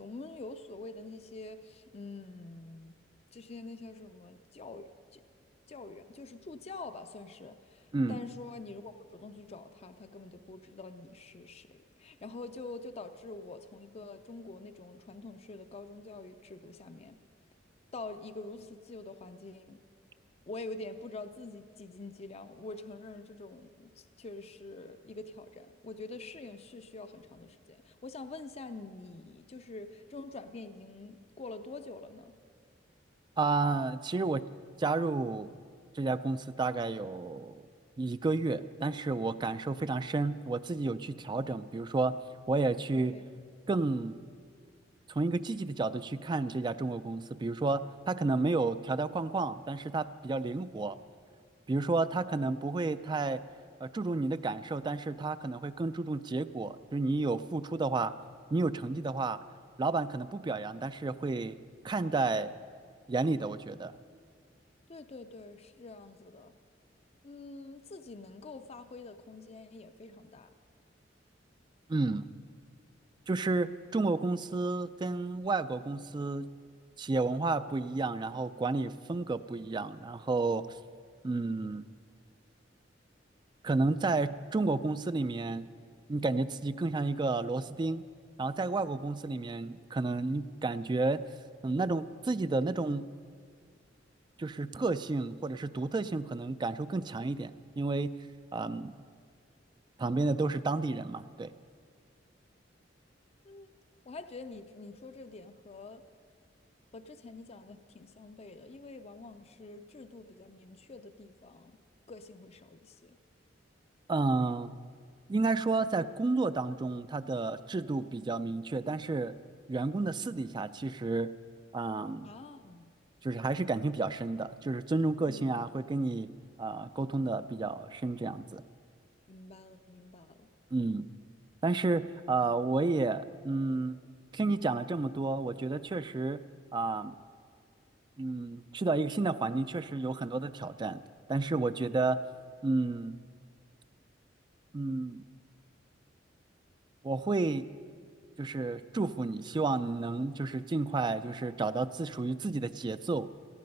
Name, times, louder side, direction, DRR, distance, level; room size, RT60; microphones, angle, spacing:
voice 1, 0.0-3.0 3.3-5.2 5.7-17.2 17.9-19.8 20.5-32.3 41.5-41.6 43.1-43.2 64.9-66.5 67.2-70.5 103.4-103.7 104.1-106.0 106.9-111.8 112.1-113.2 122.2-122.9 125.3-125.7 129.3-130.5, left 3 dB, 35° left, 9 dB, 0.5 m, -46 dB
voice 2, 33.4-34.4 34.8-35.5 35.9-37.6 38.0-42.1 42.5-43.1 43.7-44.2 45.1-51.0 51.7-53.4 53.8-58.1 58.5-59.4 59.8-61.5 61.8-62.5 63.1-63.9 71.9-72.2 73.3-76.5 77.0-80.6 81.2-81.9 83.6-85.7 86.1-88.0 88.4-91.3 91.6-93.1 94.4-98.1 98.5-99.0 100.0-101.5 114.1-114.7 115.3-119.3 119.7-121.3 121.7-122.3 123.2-126.3 126.6-128.6 130.7-131.1 131.6-133.9 134.3-136.4 136.7-137.1 138.2-141.0 141.3-142.2 142.6-143.2 144.7-145.2 147.0-147.7 148.4-153.3, right 3 dB, 25° right, 13 dB, 0.3 m, -31 dB
18.0 x 14.0 x 5.4 m, 2.1 s
head